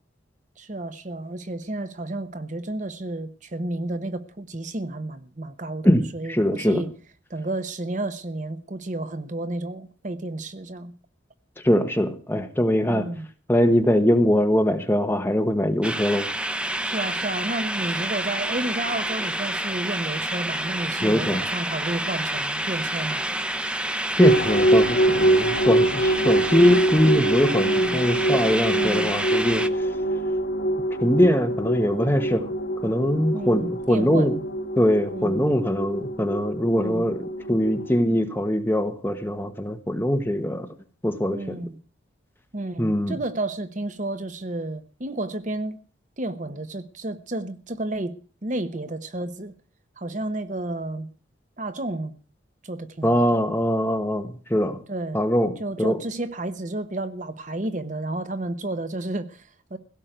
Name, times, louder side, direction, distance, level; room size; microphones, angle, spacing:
voice 1, 0.6-6.9 7.3-10.9 12.9-13.2 16.8-23.2 27.6-28.0 28.8-29.1 33.3-34.4 35.1-35.4 36.7-37.1 41.3-41.8 42.5-45.8 46.2-49.5 50.0-51.1 51.6-52.1 52.6-53.4 54.9-55.2 55.6-59.8, right 2 dB, 40° right, 0.9 m, -31 dB
voice 2, 5.8-6.8 11.6-13.1 13.5-16.3 21.0-21.4 24.2-29.6 31.0-32.5 32.8-34.3 34.8-37.2 37.5-40.7 41.0-41.6 42.8-43.2 53.0-54.8 55.1-55.5 55.8-56.0, equal, 10° left, 1.3 m, -22 dB
sound 1, 15.8-29.7, right 1 dB, 5° right, 0.6 m, -29 dB
sound 2, 24.2-38.0, right 1 dB, 55° left, 1.9 m, -24 dB
16.5 x 6.4 x 9.1 m
head